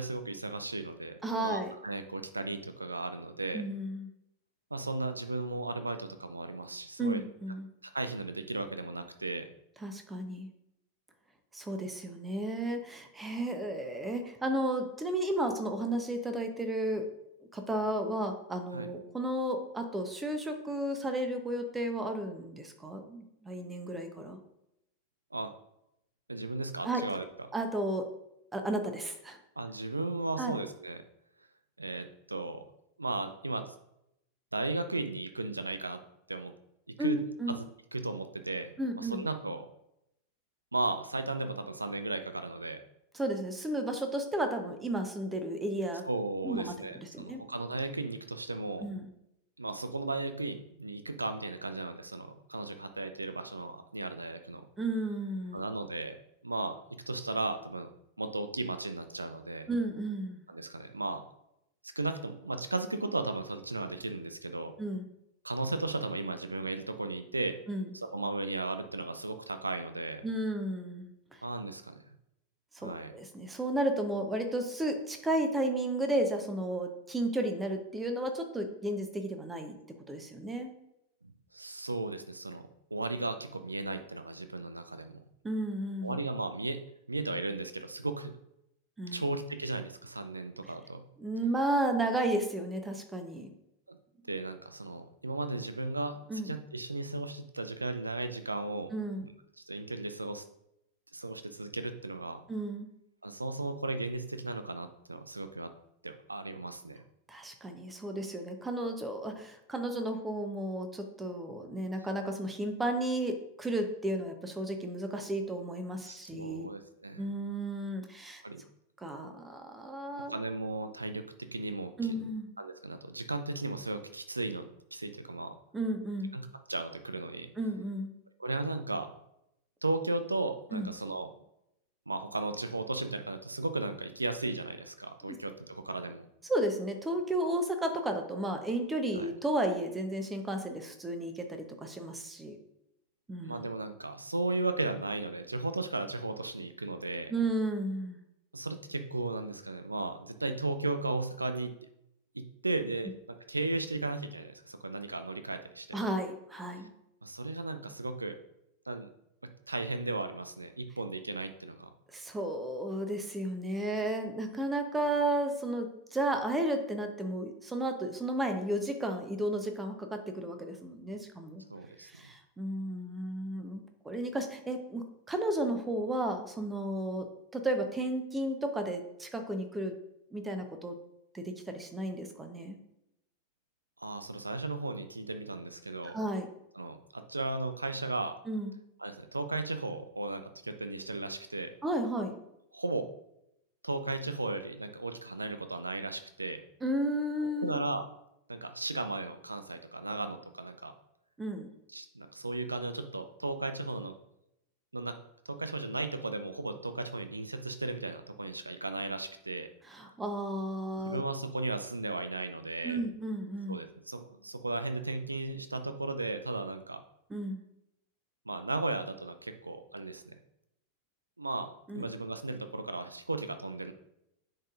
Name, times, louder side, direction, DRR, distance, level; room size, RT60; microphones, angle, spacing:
voice 1, 0.0-3.6 4.7-7.2 7.8-9.5 18.7-18.9 25.3-25.5 26.3-27.2 29.6-31.0 31.8-32.6 33.0-33.7 34.5-36.0 36.3-36.5 36.9-37.2 37.5-37.7 37.9-39.7 40.7-42.8 46.0-48.9 49.6-54.6 55.5-56.2 56.4-57.9 58.2-59.7 60.5-61.2 62.0-64.7 65.4-67.6 68.1-70.3 71.4-72.1 72.8-73.1 81.5-85.2 86.0-86.8 87.1-88.3 89.1-91.1 93.9-94.0 94.3-98.9 99.2-99.3 99.7-100.4 101.1-102.4 103.2-105.7 106.0-107.0 116.1-117.3 118.4-118.6 120.3-122.1 122.6-125.5 126.3-127.5 128.4-129.1 129.8-131.3 132.1-136.3 139.2-139.3 143.4-147.3 148.5-151.7 152.3-156.0 157.2-158.4 158.9-159.1 159.4-161.9 171.7-172.1 184.0-186.2 186.8-188.3 189.0-191.7 192.7-193.1 193.8-196.6 197.6-198.1 198.5-200.9 201.9-204.1 204.9-205.2 205.5-209.7 211.0-213.0 213.7-217.0 218.5-220.3 221.4-223.9, right 2 dB, 80° right, 9 dB, 0.5 m, -35 dB
voice 2, 1.2-1.7 3.5-4.1 7.0-7.7 9.8-10.5 11.5-17.1 17.5-24.4 26.8-27.0 27.5-28.1 28.5-29.4 30.4-30.5 37.0-37.6 38.8-39.2 43.1-46.1 46.4-47.4 48.8-49.1 54.8-55.6 59.7-60.4 64.8-65.1 67.7-67.9 70.2-71.4 72.7-79.7 80.1-80.7 85.4-86.2 89.0-89.2 91.2-93.5 96.3-96.5 98.9-99.3 102.5-102.9 107.3-116.7 117.2-118.4 119.0-120.4 122.0-122.5 125.7-126.3 127.6-128.2 130.7-130.9 135.2-135.4 136.4-142.6 143.3-143.5 147.3-148.2 155.9-156.9 162.1-171.6 172.0-177.3 177.5-179.9 180.3-181.0 181.3-182.8 186.0-186.5 188.5-188.8 191.8-192.4 196.8-197.8 201.4-201.7 209.9-211.2 212.8-213.8 217.3-217.6 221.9-222.1, right 1 dB, 10° right, 6 dB, 0.9 m, -33 dB
10.0 x 4.0 x 2.5 m, 0.81 s
figure-of-eight pair, 90°, 0 cm